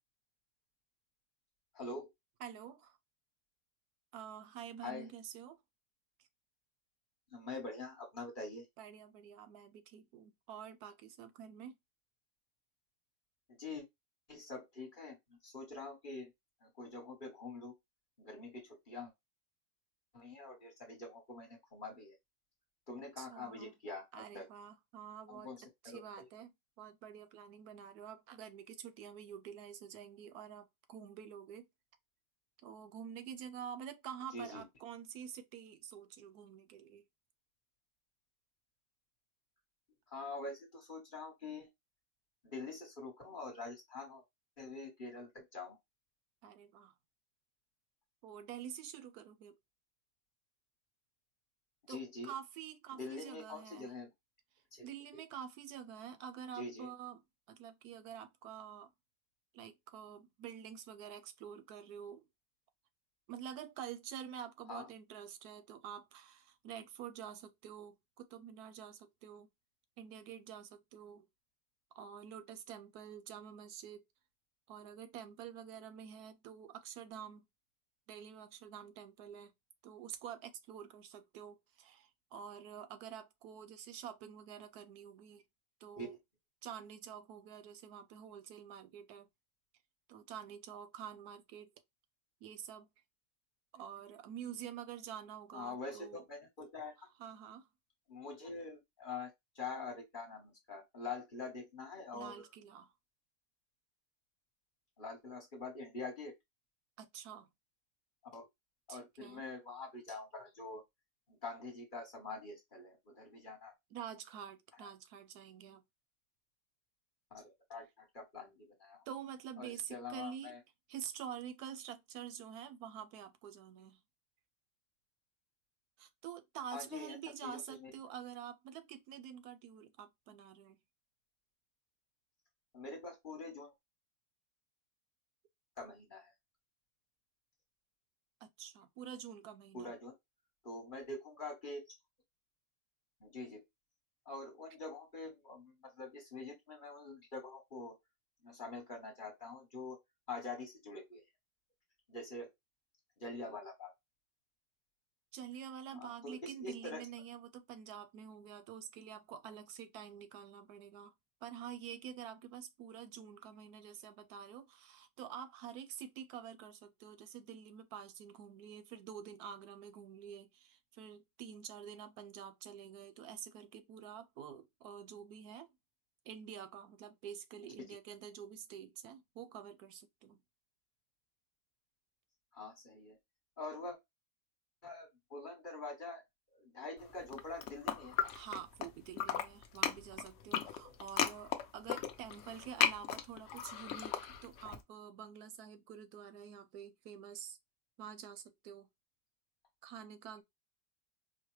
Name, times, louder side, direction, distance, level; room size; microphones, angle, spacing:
voice 1, 1.7-2.1 4.8-5.1 7.3-8.6 13.5-13.8 14.3-16.3 16.6-17.7 18.2-19.1 20.1-22.1 22.9-24.5 25.3-26.3 34.3-34.6 40.1-41.7 42.4-44.2 44.6-45.8 51.9-52.3 52.9-54.1 54.7-54.8 56.5-56.9 64.7-64.9 86.0-86.2 95.5-96.9 98.1-102.5 105.0-106.3 108.3-108.5 108.9-110.8 111.3-113.7 117.3-119.0 119.6-120.6 126.7-127.2 127.4-127.9 132.7-133.7 135.8-136.3 139.7-140.1 140.6-141.8 143.2-143.6 144.3-147.9 148.4-150.0 150.3-151.2 152.1-152.5 153.2-153.9 155.9-157.0 182.5-183.2 183.6-184.0 184.8-186.2 186.5-188.3, left 3 dB, 35° left, 1.2 m, -45 dB
voice 2, 2.4-3.0 4.1-5.6 8.8-11.7 23.2-23.7 24.1-25.5 25.8-31.7 32.6-37.0 46.4-46.9 48.2-49.6 51.9-53.9 54.8-57.2 57.5-58.9 59.5-62.2 63.3-69.5 70.0-71.3 71.9-74.1 74.7-77.4 78.1-79.5 79.8-85.4 85.8-86.2 86.6-89.3 90.1-91.7 92.4-92.9 93.7-96.2 97.2-97.7 102.1-102.9 107.0-107.5 108.9-109.4 113.9-115.8 119.1-120.6 120.9-124.0 126.0-130.8 138.4-139.9 155.3-161.1 161.4-175.7 176.2-180.4 188.3-197.6 198.0-198.9 199.8-200.4, right 9 dB, 85° right, 1.1 m, -48 dB
sound 1, 187.2-188.9 189.1-194.8, left 8 dB, 65° left, 0.8 m, -36 dB
4.7 x 2.1 x 3.1 m
omnidirectional pair, 1.6 m